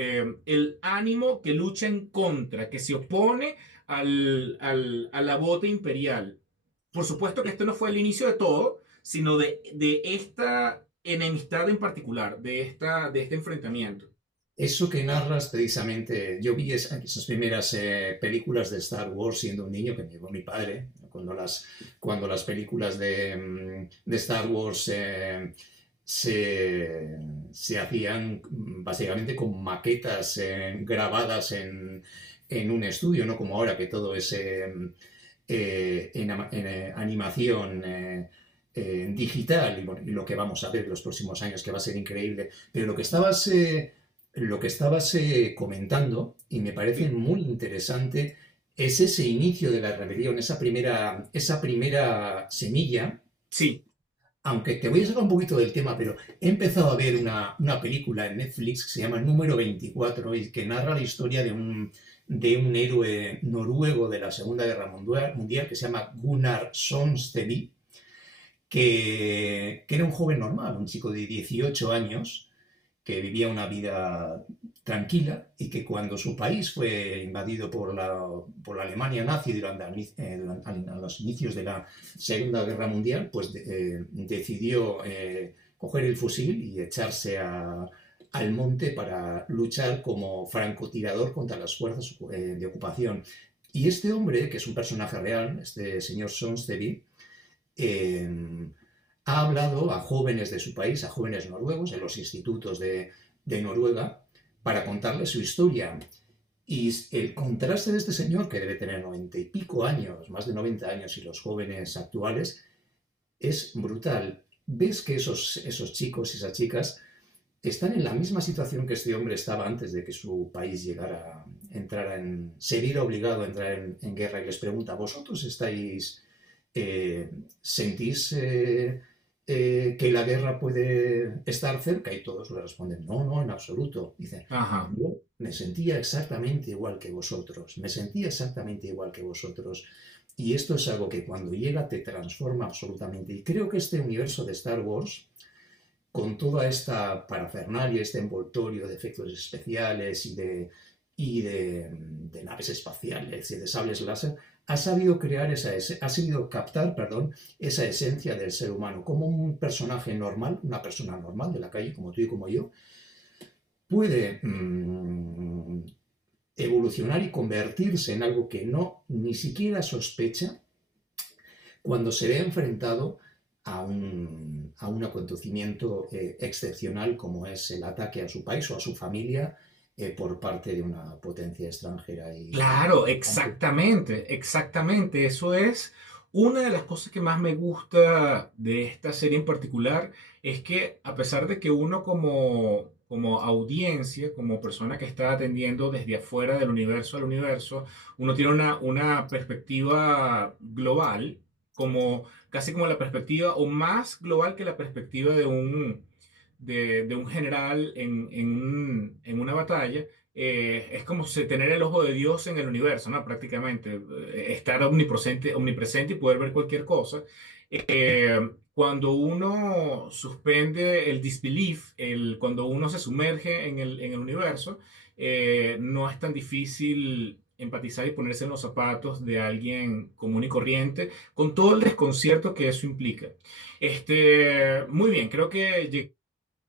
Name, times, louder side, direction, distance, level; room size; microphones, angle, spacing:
voice 1, 0.0-6.3 6.9-8.8 9.0-10.8 11.0-14.0 47.0-47.1 53.5-53.8 134.5-134.9 182.5-201.3 201.8-206.0 206.6-210.1 210.4-217.6 217.9-236.0, right 2 dB, 80° right, 0.7 m, -26 dB
voice 2, 14.6-20.9 21.1-25.7 26.1-38.4 38.7-43.9 44.3-48.5 48.8-53.2 54.4-67.7 67.9-72.4 73.1-74.5 74.9-85.5 85.8-93.4 93.7-97.3 97.8-98.7 99.3-103.2 103.5-104.2 104.6-106.1 106.7-112.6 113.4-114.4 114.7-117.1 117.6-126.2 126.7-129.1 129.5-134.4 134.9-145.2 146.1-150.9 151.2-163.2 163.9-165.9 166.6-170.6 171.2-173.2 173.6-179.6 180.0-182.6 183.3-183.5, right 2 dB, 20° right, 0.5 m, -29 dB
2.5 x 2.1 x 3.1 m
head